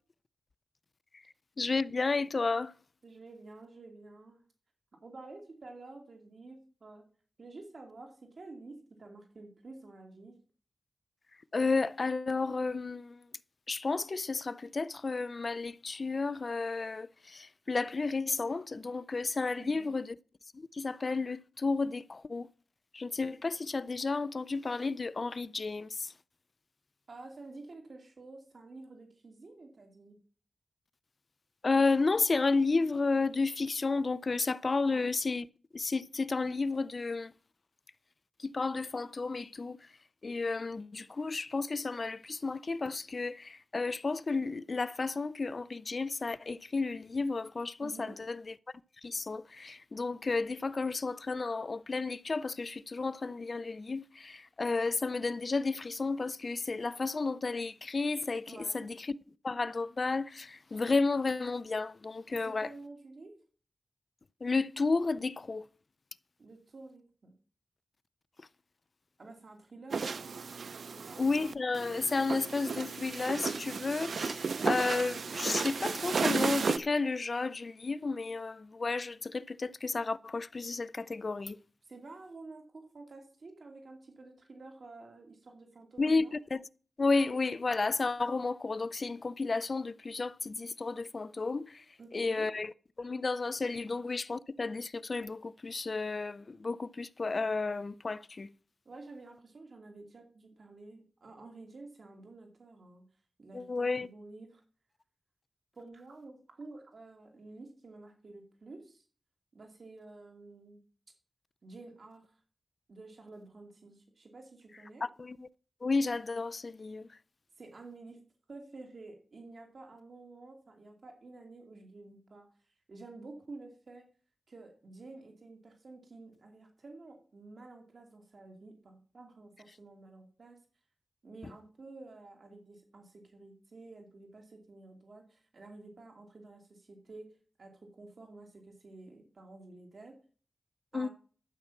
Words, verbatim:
Je vais bien et toi? Je vais bien, je vais bien. On parlait tout à l'heure de livres. Je voulais juste savoir, c'est quel livre qui t'a marqué le plus dans la vie? Euh, alors, euh, je pense que ce sera peut-être euh, ma lecture euh, la plus récente. Donc, euh, c'est un livre de fiction qui s'appelle Le Tour d'écrou. Je ne sais pas si tu as déjà entendu parler de Henry James. Ah, ça me dit quelque chose. C'est un livre de cuisine, t'as dit? Euh, non, c'est un livre euh, de fiction. Donc, euh, ça parle, euh, c'est, c'est, c'est un livre de qui parle de fantômes et tout. Et euh, du coup, je pense que ça m'a le plus marqué parce que euh, je pense que l- la façon que Henry James a écrit le livre, franchement, ça Mhm. donne des fois des frissons. Donc, euh, des fois, quand je suis en train en, en pleine lecture, parce que je suis toujours en train de lire le livre, euh, ça me donne déjà des frissons parce que c'est la façon dont elle est écrite, ça, écrit- ça Ouais. décrit le paranormal vraiment, vraiment bien. Donc, euh, C'est quoi ouais. le nom du livre? Le tour d'écrou. Le Tour du Pont. Ah bah c'est un thriller. Oui, c'est un, c'est un espèce de thriller si tu veux. Euh, je sais pas trop comment décrire le genre du livre, mais euh, ouais, je dirais peut-être que ça rapproche plus de cette catégorie. C'est pas un roman court fantastique avec un petit peu de thriller, euh, histoire de fantôme Oui, dedans? peut-être. Oui, oui, voilà, c'est un roman court, donc c'est une compilation de plusieurs petites histoires de fantômes Ok. et euh, qui sont mis dans un seul livre. Donc oui, je pense que ta description est beaucoup plus, euh, beaucoup plus po- euh, pointue. Ouais, j'avais l'impression que j'en avais déjà entendu parler. Hen- Henry James, c'est un bon auteur, hein. Il a écrit des Oui. bons livres. Pour moi, aussi, euh, le livre qui m'a marqué le plus, bah, c'est euh, Jane Eyre de Charlotte Brontë. Je sais pas si tu connais. Ah oui, oui, j'adore ce livre. C'est un de mes livres préférés. Il n'y a pas un moment, enfin, il n'y a pas une année où je ne le lis pas. J'aime beaucoup le fait que Jane était une personne qui avait l'air tellement mal en place dans sa vie. Enfin, pas vraiment forcément mal en place, mais un peu euh, avec des insécurités. Elle ne pouvait pas se tenir droite. Elle n'arrivait pas à entrer dans la société, à être conforme à ce que ses parents voulaient d'elle.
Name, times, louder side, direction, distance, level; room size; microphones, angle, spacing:
voice 1, 1.6-2.7 11.5-13.2 13.7-20.2 20.5-22.5 22.9-26.1 31.6-35.5 35.7-37.3 38.4-39.8 40.2-48.6 49.0-59.2 59.4-62.7 64.4-65.7 71.2-81.6 86.0-86.6 87.0-91.8 92.1-92.7 93.0-98.5 103.5-104.1 115.0-115.5 115.8-117.1 140.9-141.1, left 3 dB, 50° left, 0.5 m, -32 dB
voice 2, 3.0-4.4 5.0-7.1 7.4-10.4 19.6-19.9 27.1-30.2 34.9-35.0 47.8-48.2 58.5-58.9 62.3-63.3 66.4-67.3 69.2-70.5 70.9-71.2 81.9-86.4 92.0-92.5 98.8-103.0 103.4-104.6 105.7-109.0 109.5-110.8 111.6-112.3 112.9-115.0 117.6-118.2 118.5-122.5 122.9-124.1 124.5-130.6 131.2-137.3 137.6-140.2 140.9-141.1, right 3 dB, 60° right, 2.5 m, -50 dB
sound 1, 69.9-76.8, right 5 dB, 80° right, 0.6 m, -34 dB
12.0 x 8.7 x 5.8 m
wide cardioid pair, 95°, 0 cm